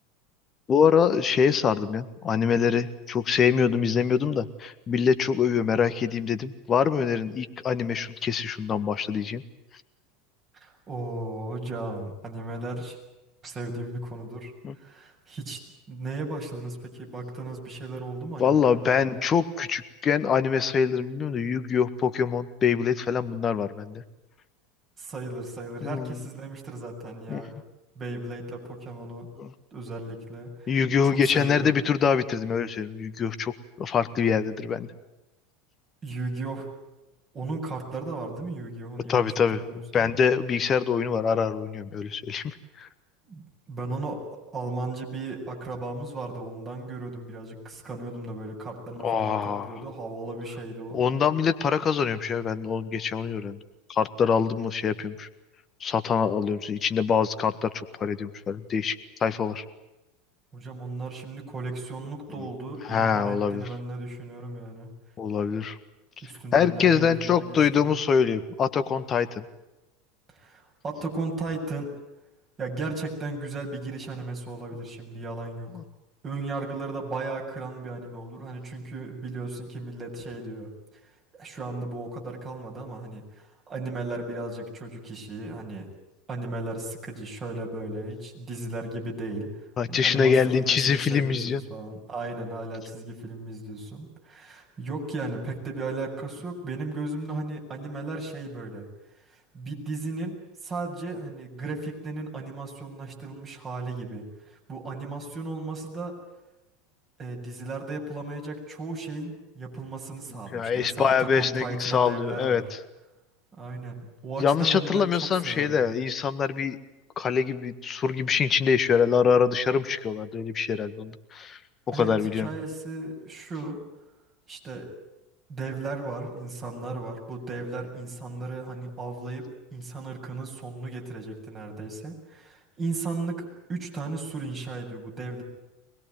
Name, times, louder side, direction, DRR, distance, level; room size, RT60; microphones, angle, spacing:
voice 1, 0.7-9.4 14.6-14.7 18.4-24.0 25.8-26.2 27.3-27.4 29.4-29.5 30.7-34.9 39.1-39.6 39.9-42.9 49.0-49.7 50.9-53.6 53.9-55.3 55.8-59.6 62.9-63.7 65.2-65.8 66.5-69.4 75.7-75.8 89.8-91.6 110.5-112.6 114.4-116.8 117.2-121.6 121.9-122.5, left 6 dB, 30° left, 12 dB, 1.7 m, -24 dB
voice 2, 10.5-13.0 13.4-15.6 15.9-19.0 25.0-27.6 28.0-29.3 29.7-30.7 31.1-31.8 36.0-36.7 37.3-40.1 43.2-44.2 44.5-51.0 60.5-64.9 66.2-67.9 70.3-71.9 72.6-75.7 76.2-80.7 81.4-85.9 86.3-98.9 99.3-106.2 107.2-112.6 113.5-115.8 121.9-123.8 124.5-124.9 125.5-129.4 129.7-135.4, right 2 dB, 30° right, 0 dB, 7.5 m, -35 dB
23.5 x 20.5 x 9.4 m, 0.99 s
figure-of-eight pair, 80°, 0 cm